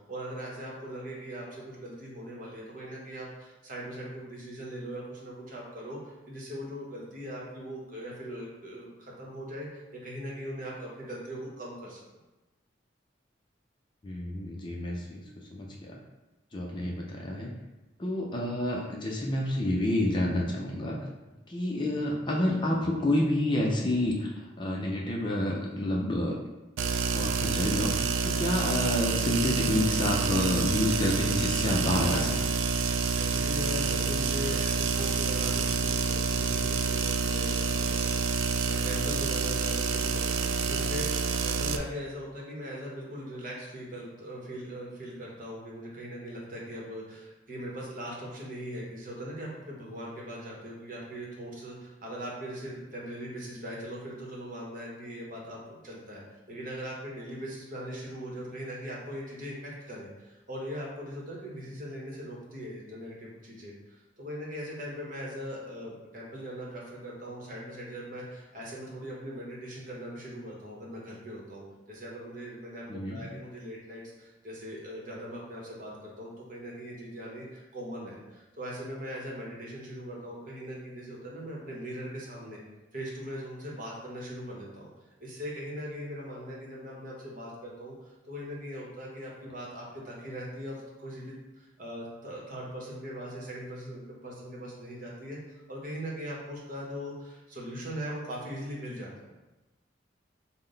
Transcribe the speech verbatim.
और अगर ऐसे आपको लगे कि आपसे कुछ गलती होने वाली है, तो कहीं न कहीं आप साइड बाय साइड कोई डिसीज़न ले लो या कुछ ना कुछ आप करो कि जिससे वो जो गलती है आपकी वो क या फिर अ, खत्म हो जाए या कहीं न कहीं उन्हें आप अपनी गलतियों को कम कर सको। हुँ, जी, मैं इस चीज़ को समझ गया, जो आपने ये बताया है। तो अ, जैसे मैं आपसे ये भी जानना चाहूँगा कि अ, अगर आप कोई भी ऐसी अ, नेगेटिव अ, मतलब थॉट्स में चल रहे हो, तो क्या अ, सिम्पल टेक्निक्स आप यूज़ करते हैं जिससे आप बाहर आ सकें? जैसे कि मैं घर पे मुझे ऐसे फ़ोन वगैरह में कुछ यूज़ करता हूँ, जैसे कि मैं अ, कैंडल्स वगैरह जलाना शुरू करता हूँ। जिससे कैंडल लाके ऐसा होता है कि मैं ऐसा बिल्कुल रिलैक्स फ़ील गल्त अ, फ़ील अ, फ़ील करता हूँ कि मुझे कहीं न कहीं लगता है कि अब कि मेरे पास लास्ट ऑप्शन यही है कि जैसे होता है ना कि आप अपने भगवान के पास जाते हो कि आपके ये थॉट्स अगर आपके जैसे टेम्परेरी बेसिस पे आए, चलो फिर तो चलो मानना है कि ये बात आप चलता है। लेकिन अगर आपके डेली बेसिस पे आने शुरू हो जाए और कहीं न कहीं आपको ये चीज़ें इम्पैक्ट करें और ये आपको जैसे होता है कि डिसीज़न लेने से रोकती है ये जो नेगेटिव चीज़ें। तो कहीं न कहीं ऐसे टाइम पे मैं एज़ अ अ, टेम्पल जाना प्रेफ़र करता हूँ और साइड बाय साइड जब मैं ऐसे में थोड़ी अपनी मेडिटेशन करना भी शुरू करता हूँ, अगर मैं घर पे होता हूँ। जैसे अगर मुझे मैंने आपको हुँ, हुँ। बताया कि मुझे लेट नाइट्स जैसे अ, ज़्यादा मैं अपने आप से बात करता हूँ, तो कहीं न कहीं ये चीज़ें आनी कॉमन है। तो ऐसे में मैं एज़ अ मेडिटेशन शुरू करता हूँ और कहीं न कहीं जैसे होता है ना, मैं अपने मिरर के सामने फ़ेस टू फ़ेस उनसे बात करना शुरू कर देता हूँ। इससे कहीं न कहीं मेरा मानना है कि जब मैं अपने आप से बात करता हूँ, तो कहीं न कहीं ये होता है कि आपकी बात आपके तक ही रहती है और किसी भी अ, थ थर्ड पर्सन के पास या सेकंड पर्सन पर्सन के पास नहीं जाती है और कहीं न कहीं आपको उसका जो सॉल्यूशन है वो काफ़ी ईज़िली मिल जाता है।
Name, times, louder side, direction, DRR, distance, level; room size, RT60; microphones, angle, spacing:
voice 1, 0.0-12.0 33.1-82.6 82.9-84.9 85.2-99.3, equal, 45° right, -3 dB, 1.0 m, -40 dB
voice 2, 14.0-15.2 15.5-16.0 16.5-17.5 18.0-21.0 21.5-26.3 27.1-32.6 72.9-73.3, left 1 dB, 25° left, -2 dB, 0.5 m, -29 dB
sound 1, 26.8-41.8, right 5 dB, 85° right, 0.4 m, -28 dB
5.8 x 2.1 x 3.8 m, 1.1 s
head